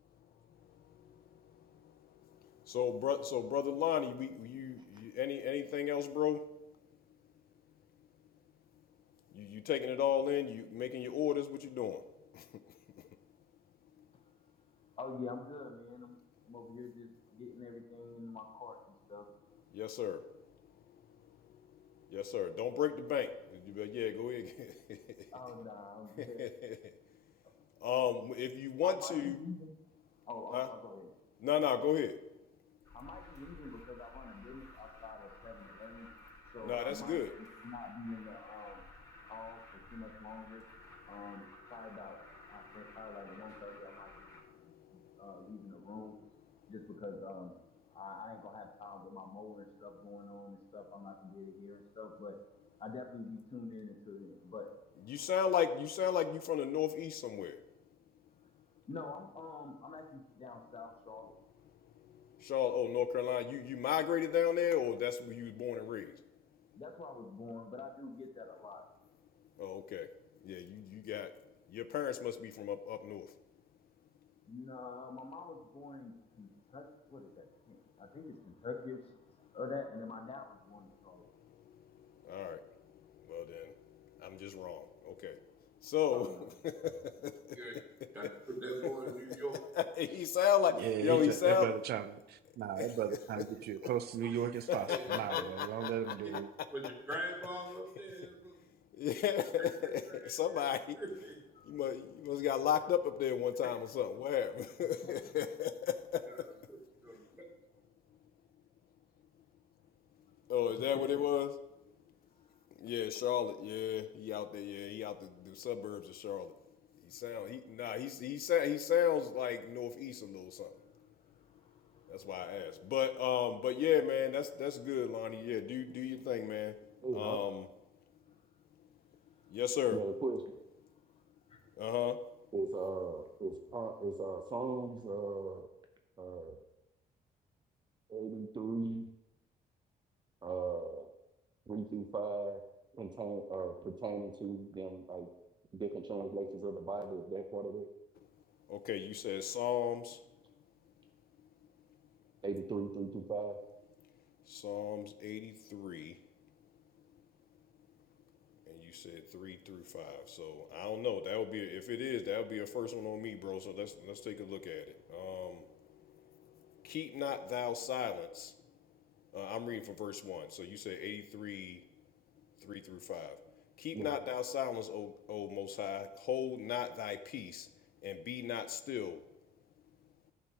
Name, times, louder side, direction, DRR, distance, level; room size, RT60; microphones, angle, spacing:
voice 1, 2.7-6.4 9.3-12.0 12.3-12.4 19.7-20.2 22.1-24.7 26.2-26.8 27.8-29.4 30.5-30.7 31.4-32.1 36.6-37.3 55.1-57.6 62.4-66.1 69.6-70.1 70.4-71.3 71.7-73.3 82.2-82.6 83.3-83.7 84.2-85.4 85.8-86.3 86.6-87.3 90.0-91.7 92.8-93.2 94.7-96.1 99.0-101.0 101.7-105.7 110.5-111.5 112.8-116.5 117.1-120.7 122.1-126.7 127.1-127.7 129.5-130.0 131.8-132.2 148.7-150.2 154.5-156.1 158.7-165.6 166.8-168.5 169.3-171.8 172.7-173.4 173.8-177.7 178.0-179.2, left 10 dB, 65° left, 11 dB, 0.5 m, -35 dB
voice 2, 15.0-16.2 16.5-19.3 25.3-26.4 27.4-27.5 28.8-29.7 30.3-31.1 32.9-36.1 36.5-38.8 39.2-40.6 41.1-42.2 42.5-46.2 46.7-47.6 47.9-52.4 52.8-54.7 58.9-61.4 66.8-68.9 74.5-81.3 86.1-86.5 94.2-94.3 101.6-101.7 105.0-105.1 110.7-111.1 121.5-122.3 131.5-131.6, left 4 dB, 35° left, 5 dB, 1.1 m, -47 dB
Alarm, 32.8-44.4, left 2 dB, 20° left, 2.4 m, -55 dB
voice 3, 88.1-89.6 94.9-95.4 96.2-96.3 96.7-98.7 99.6-100.6 100.9-101.4 106.3-107.2, right 1 dB, 10° right, -2 dB, 2.8 m, -43 dB
voice 4, 90.8-96.5, right 10 dB, 75° right, 14 dB, 0.5 m, -36 dB
voice 5, 127.0-127.4 129.9-130.6 132.5-135.7 136.2-136.6 138.1-139.1 140.4-141.1 141.7-142.6 142.9-145.3 145.7-147.9 152.4-153.6 173.9-174.1, right 3 dB, 25° right, 6 dB, 0.6 m, -38 dB
11.5 x 4.4 x 6.1 m, 0.93 s
cardioid pair, 120°, 16 cm